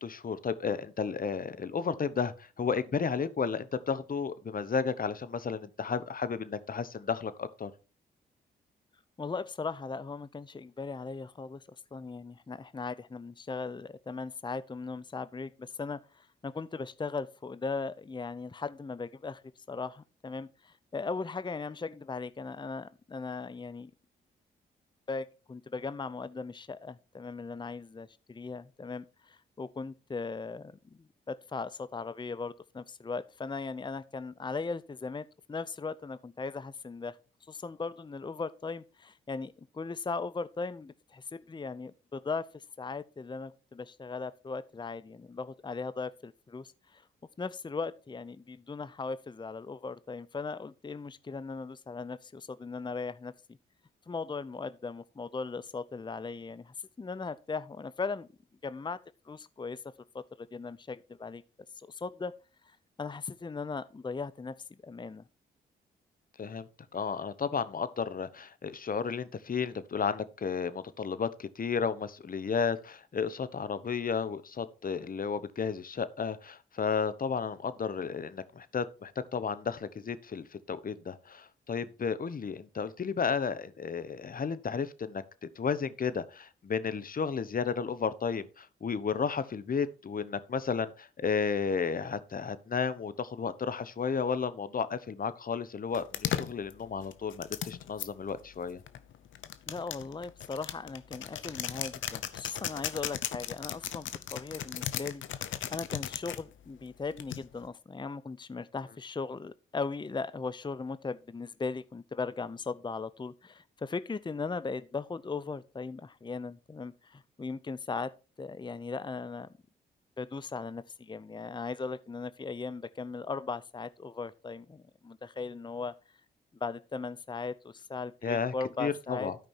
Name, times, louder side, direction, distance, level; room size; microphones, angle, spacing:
voice 1, 0.0-7.7 66.4-85.2 85.6-98.8 128.2-128.5 128.8-129.4, left 6 dB, 45° left, 1.1 m, -33 dB
voice 2, 9.2-19.4 19.7-23.9 25.1-30.7 31.3-37.2 37.5-47.1 47.4-53.3 54.1-58.3 58.6-59.0 59.3-59.8 60.1-61.4 61.8-62.3 62.6-64.5 64.8-65.2 99.7-118.1 118.4-119.5 120.2-125.9 126.6-129.3, left 4 dB, 20° left, 0.7 m, -38 dB
Cutting Credit Card, 95.9-98.1 98.9-106.4 107.2-107.7, left 10 dB, 75° left, 0.8 m, -36 dB
12.5 x 5.2 x 4.4 m
supercardioid pair, 50°, 20 cm